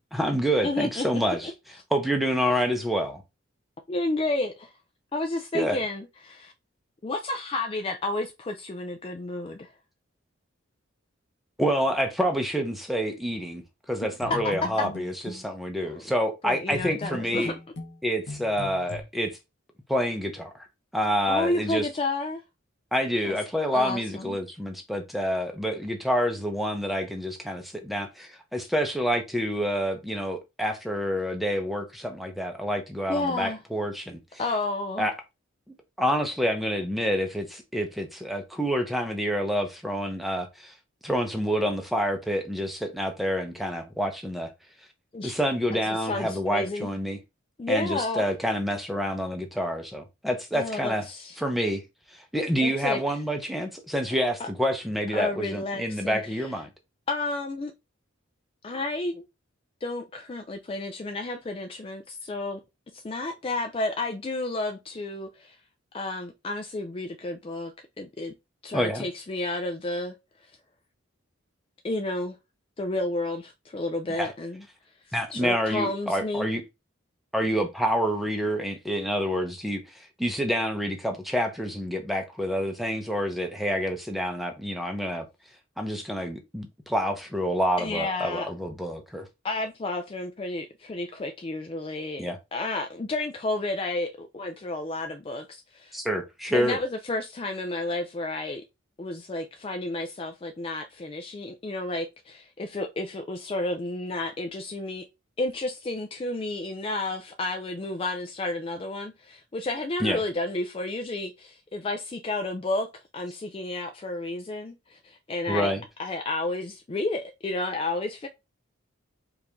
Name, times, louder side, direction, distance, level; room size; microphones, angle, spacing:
voice 1, 0.1-1.5 1.9-3.2 5.5-5.8 11.6-13.6 13.9-17.5 18.0-19.4 19.9-20.7 20.9-21.9 22.9-34.2 35.0-35.1 36.0-40.7 41.0-44.5 45.2-47.2 47.7-51.0 51.4-51.8 52.1-56.7 68.7-69.1 74.1-74.3 75.1-76.6 77.3-85.3 85.8-89.3 92.2-92.4 95.9-96.8 110.0-110.2 115.5-115.8, equal, ahead, 0.7 m, -28 dB
voice 2, 0.6-1.1 3.9-4.7 5.1-6.5 7.0-9.7 14.3-14.4 15.8-16.0 16.4-17.5 21.3-22.4 23.2-23.4 23.7-24.4 33.1-33.6 34.4-35.1 45.1-45.4 45.8-46.9 47.6-48.2 50.5-51.4 52.6-53.2 54.4-54.5 55.1-56.5 57.1-57.7 58.6-59.2 59.8-62.6 62.9-65.6 65.9-68.3 68.6-70.1 71.8-72.4 72.8-74.6 75.1-76.5 87.8-88.5 89.4-92.3 92.5-96.0 96.5-98.6 99.0-105.0 105.4-115.7 116.0-118.3, left 2 dB, 25° left, 0.3 m, -31 dB
sound 1, 14.0-15.5 16.7-19.0, left 2 dB, 60° left, 0.9 m, -38 dB
4.7 x 2.6 x 3.4 m
head